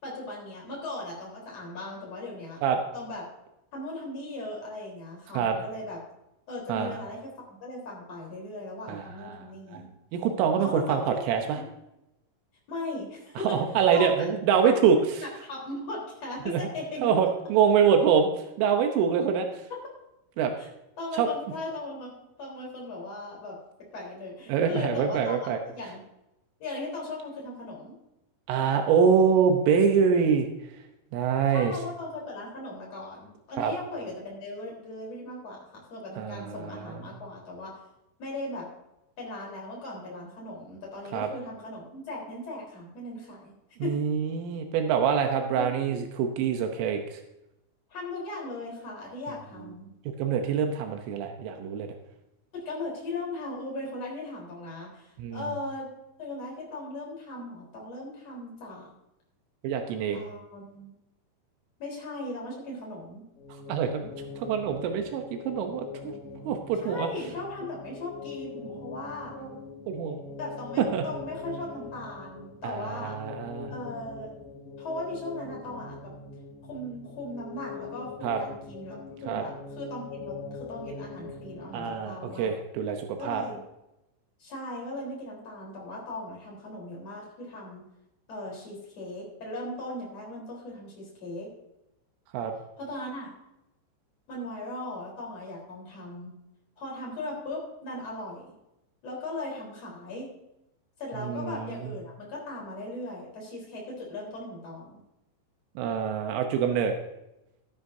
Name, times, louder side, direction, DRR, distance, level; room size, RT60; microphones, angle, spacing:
voice 1, 0.0-2.6 2.9-3.2 3.7-6.0 6.5-9.9 10.6-11.2 11.5-11.7 12.7-13.6 13.9-14.2 14.6-14.7 15.4-17.1 20.6-20.7 21.0-23.6 23.9-26.0 26.6-28.0 31.5-37.7 38.2-38.7 39.2-43.5 43.8-44.0 45.5-46.0 47.9-49.9 52.5-55.9 56.2-58.9 60.1-60.9 61.8-63.2 66.8-69.3 70.4-73.1 73.7-74.3 74.8-76.1 76.6-82.5 83.2-83.6 84.4-87.8 88.3-91.5 92.8-93.3 94.3-96.3 96.8-98.5 99.0-100.3 101.0-105.0, left 2 dB, 35° left, -3 dB, 4.6 m, -38 dB
voice 2, 8.9-9.4 9.7-9.8 10.1-11.6 13.4-15.0 16.5-16.6 17.0-18.3 18.6-19.5 20.4-20.5 21.2-21.3 24.5-25.6 28.5-30.5 31.1-31.7 33.6-33.7 36.2-36.9 41.1-41.3 43.8-47.0 50.2-51.9 55.2-55.5 59.6-60.2 63.7-64.1 64.4-65.8 66.5-67.1 69.4-69.5 69.9-70.2 70.8-71.0 72.6-73.7 78.2-78.4 79.3-79.4 81.7-83.4 92.3-92.5 101.2-101.8 105.8-106.9, right 7 dB, 85° right, 4 dB, 3.5 m, -25 dB
sound 1, 63.4-82.2, left 4 dB, 60° left, 5.6 m, -42 dB
13.0 x 12.5 x 2.7 m, 0.88 s
omnidirectional pair, 5.7 m